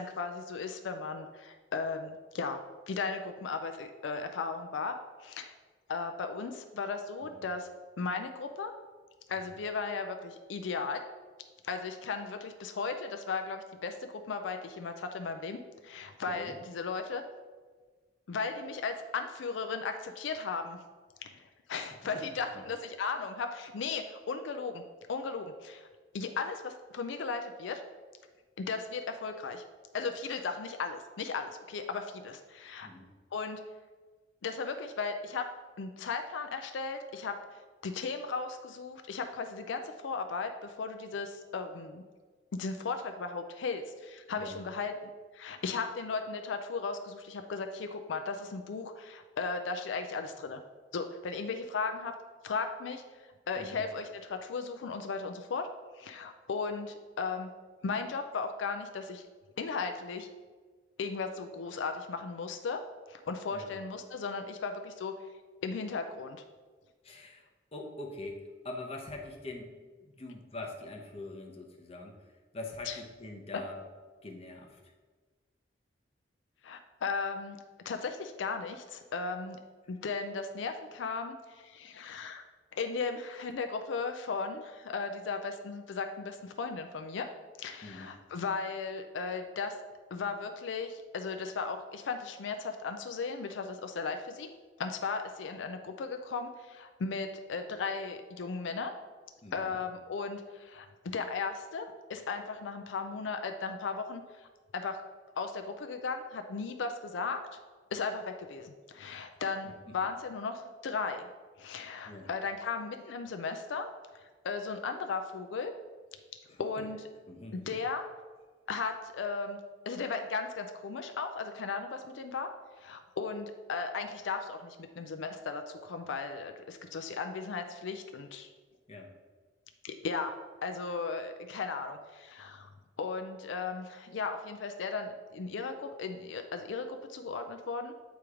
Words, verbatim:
quasi so ist, wenn man, ähm, ja, wie deine Gruppenarbeitserfahrung äh, Erfahrung war. Äh, bei uns war das so, dass meine Gruppe, also wir waren ja wirklich ideal. Also ich kann wirklich bis heute, das war, glaube ich, die beste Gruppenarbeit, die ich jemals hatte in meinem Leben, weil diese Leute, weil die mich als Anführerin akzeptiert haben, weil die dachten, dass ich Ahnung habe. Nee, ungelogen, ungelogen. Alles, was von mir geleitet wird, das wird erfolgreich. Also viele Sachen, nicht alles, nicht alles, okay, aber vieles. Und das war wirklich, weil ich habe einen Zeitplan erstellt, ich habe die Themen rausgesucht, ich habe quasi die ganze Vorarbeit, bevor du dieses, ähm, diesen Vortrag überhaupt hältst, habe ich schon gehalten. Ich habe den Leuten Literatur rausgesucht, ich habe gesagt, hier, guck mal, das ist ein Buch, äh, da steht eigentlich alles drin. So, wenn ihr irgendwelche Fragen habt, fragt mich, äh, ich helfe euch Literatur suchen und so weiter und so fort. Und ähm, mein Job war auch gar nicht, dass ich inhaltlich irgendwas so großartig machen musste und vorstellen musste, sondern ich war wirklich so im Hintergrund. Oh, okay, aber was hat dich denn, du warst die Anführerin sozusagen, was hat dich denn da genervt? Ähm, tatsächlich gar nichts, ähm, denn das Nerven kam in, dem, in der Gruppe von äh, dieser besten, besagten besten Freundin von mir, mhm. weil äh, das war wirklich, also das war auch, ich fand es schmerzhaft anzusehen, mir tat das auch sehr leid für sie. Und zwar ist sie in eine Gruppe gekommen mit äh, drei jungen Männern mhm. ähm, und der erste ist einfach nach ein paar Monaten, äh, nach ein paar Wochen einfach aus der Gruppe gegangen, hat nie was gesagt, ist einfach weg gewesen. Dann waren es ja nur noch drei. Mhm. Äh, dann kam mitten im Semester äh, so ein anderer Vogel und mhm. der hat, ähm, also der war ganz, ganz komisch auch, also keine Ahnung, was mit dem war. Und äh, eigentlich darfst du auch nicht mitten im Semester dazu kommen, weil äh, es gibt sowas wie Anwesenheitspflicht und ja, ja also äh, keine Ahnung. Und ähm, ja, auf jeden Fall ist der dann in ihrer Gruppe, in, also ihre Gruppe zugeordnet worden.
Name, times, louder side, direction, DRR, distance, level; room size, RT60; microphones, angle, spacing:
voice 1, 0.0-2.6 2.9-5.5 5.9-7.7 8.0-8.7 9.3-11.0 11.6-15.6 15.8-17.2 18.3-20.8 21.2-21.4 21.7-24.8 25.1-25.9 26.1-27.8 28.6-29.6 29.9-32.9 33.3-33.6 34.4-35.5 35.8-37.4 37.8-42.0 42.5-44.9 45.3-50.6 50.9-52.1 52.4-53.0 53.5-55.7 55.9-57.5 57.8-59.2 59.6-60.3 61.0-62.8 63.1-65.1 65.6-66.4 72.9-73.0 76.6-77.6 77.8-79.6 79.9-82.4 82.7-87.3 87.6-89.7 90.1-94.5 94.8-98.9 99.5-104.2 104.7-105.0 105.4-107.4 107.9-111.3 111.6-113.9 114.4-115.7 116.6-117.0 117.5-118.0 118.7-119.6 119.9-122.5 122.8-128.5 129.8-130.3 130.6-132.7 133.0-137.9, left 4 dB, 85° left, 7 dB, 0.4 m, -36 dB
voice 2, 22.1-22.6 32.8-33.1 44.4-44.6 53.6-53.8 63.5-63.7 67.0-69.7 70.0-72.2 72.5-73.9 74.2-74.8 87.8-88.1 99.4-99.8 109.6-110.0 112.1-112.3 116.5-116.6 117.3-117.6 128.9-129.1, left 2 dB, 35° left, 1 dB, 0.8 m, -44 dB
8.2 x 3.0 x 4.9 m, 1.4 s
head